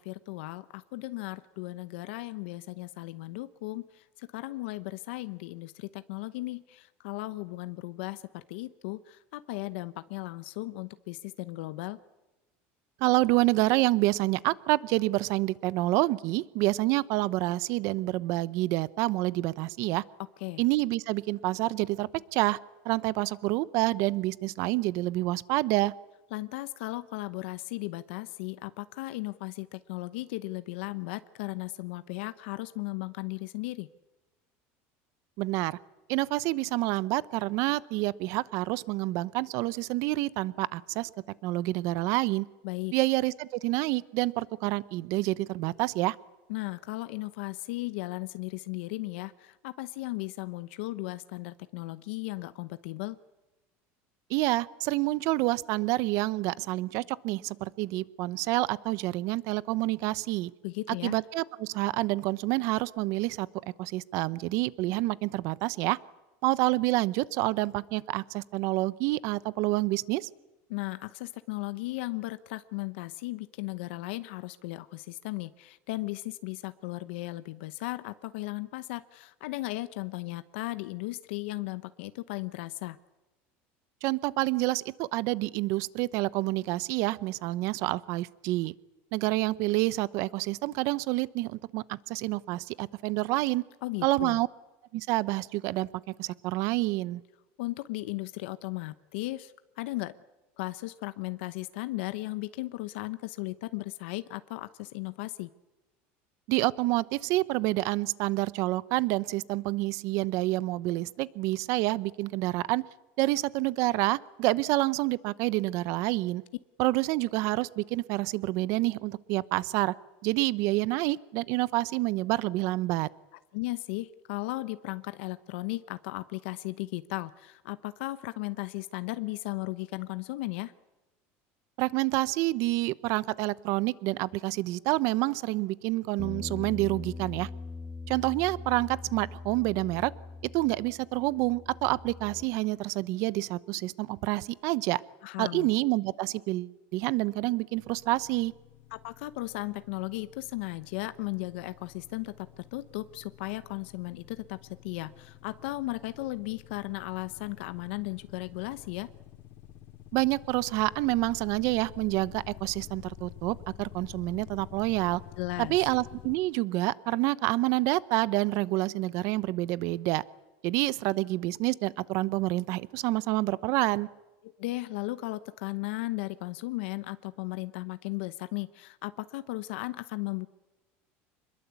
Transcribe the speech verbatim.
virtual, aku dengar dua negara yang biasanya saling mendukung sekarang mulai bersaing di industri teknologi nih. Kalau hubungan berubah seperti itu, apa ya dampaknya langsung untuk bisnis dan global? Kalau dua negara yang biasanya akrab jadi bersaing di teknologi, biasanya kolaborasi dan berbagi data mulai dibatasi ya. Oke, Ini bisa bikin pasar jadi terpecah, rantai pasok berubah, dan bisnis lain jadi lebih waspada. lantas kalau kolaborasi dibatasi, apakah inovasi teknologi jadi lebih lambat karena semua pihak harus mengembangkan diri sendiri? Benar, inovasi bisa melambat karena tiap pihak harus mengembangkan solusi sendiri tanpa akses ke teknologi negara lain. Baik. Biaya riset jadi naik dan pertukaran ide jadi terbatas ya. Nah, kalau inovasi jalan sendiri-sendiri nih ya, apa sih yang bisa muncul dua standar teknologi yang nggak kompatibel? Iya, sering muncul dua standar yang nggak saling cocok nih, seperti di ponsel atau jaringan telekomunikasi. Begitu ya. Akibatnya perusahaan dan konsumen harus memilih satu ekosistem, jadi pilihan makin terbatas ya. Mau tahu lebih lanjut soal dampaknya ke akses teknologi atau peluang bisnis? Nah, akses teknologi yang berfragmentasi bikin negara lain harus pilih ekosistem nih, dan bisnis bisa keluar biaya lebih besar atau kehilangan pasar. Ada nggak ya contoh nyata di industri yang dampaknya itu paling terasa? Contoh paling jelas itu ada di industri telekomunikasi ya, misalnya soal lima G. Negara yang pilih satu ekosistem kadang sulit nih untuk mengakses inovasi atau vendor lain. Oh Kalau gitu. mau, kita bisa bahas juga dampaknya ke sektor lain. Untuk di industri otomotif, ada nggak kasus fragmentasi standar yang bikin perusahaan kesulitan bersaing atau akses inovasi? Di otomotif sih perbedaan standar colokan dan sistem pengisian daya mobil listrik bisa ya bikin kendaraan dari satu negara nggak bisa langsung dipakai di negara lain. Produsen juga harus bikin versi berbeda nih untuk tiap pasar. Jadi biaya naik dan inovasi menyebar lebih lambat. Pastinya sih, kalau di perangkat elektronik atau aplikasi digital, apakah fragmentasi standar bisa merugikan konsumen ya? Fragmentasi di perangkat elektronik dan aplikasi digital memang sering bikin konsumen dirugikan ya. Contohnya perangkat smart home beda merek itu nggak bisa terhubung atau aplikasi hanya tersedia di satu sistem operasi aja. Hal Paham. ini membatasi pilihan dan kadang bikin frustrasi. Apakah perusahaan teknologi itu sengaja menjaga ekosistem tetap tertutup supaya konsumen itu tetap setia? Atau mereka itu lebih karena alasan keamanan dan juga regulasi ya? Banyak perusahaan memang sengaja ya menjaga ekosistem tertutup agar konsumennya tetap loyal. Tapi Jelas. alasan ini juga karena keamanan data dan regulasi negara yang berbeda-beda. Jadi strategi bisnis dan aturan pemerintah itu sama-sama berperan. Sip deh, lalu kalau tekanan dari konsumen atau pemerintah makin besar nih, apakah perusahaan akan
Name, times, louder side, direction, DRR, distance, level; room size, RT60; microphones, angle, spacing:
voice 1, 0.0-12.0 20.4-20.6 26.3-33.9 42.6-42.9 46.5-53.2 60.6-61.2 70.7-83.0 93.8-94.4 97.6-100.1 100.6-105.5 123.5-130.7 145.2-145.7 148.9-159.1 165.4-165.7 174.4-180.5, left 20 dB, 85° left, 13 dB, 0.9 m, -36 dB
voice 2, 13.0-20.0 20.6-22.6 22.8-25.9 35.4-35.8 36.1-41.1 41.4-42.5 42.9-46.2 54.3-60.5 61.0-63.5 63.8-66.0 66.4-70.3 84.0-88.7 89.1-93.6 94.0-94.5 94.9-95.9 96.2-97.2 106.5-112.8 113.2-116.4 116.8-119.9 120.2-123.1 131.8-137.5 138.1-140.1 140.5-145.0 145.4-148.5 160.1-165.2 165.6-170.2 170.6-174.1, right 19 dB, 55° right, 19 dB, 0.8 m, -28 dB
Bass guitar, 136.2-142.4, left 3 dB, 5° left, 2.3 m, -42 dB
sound 1, 147.8-166.4, left 13 dB, 40° left, 2.1 m, -50 dB
26.0 x 21.5 x 8.4 m, 1.1 s
cardioid pair, 160°, 6 cm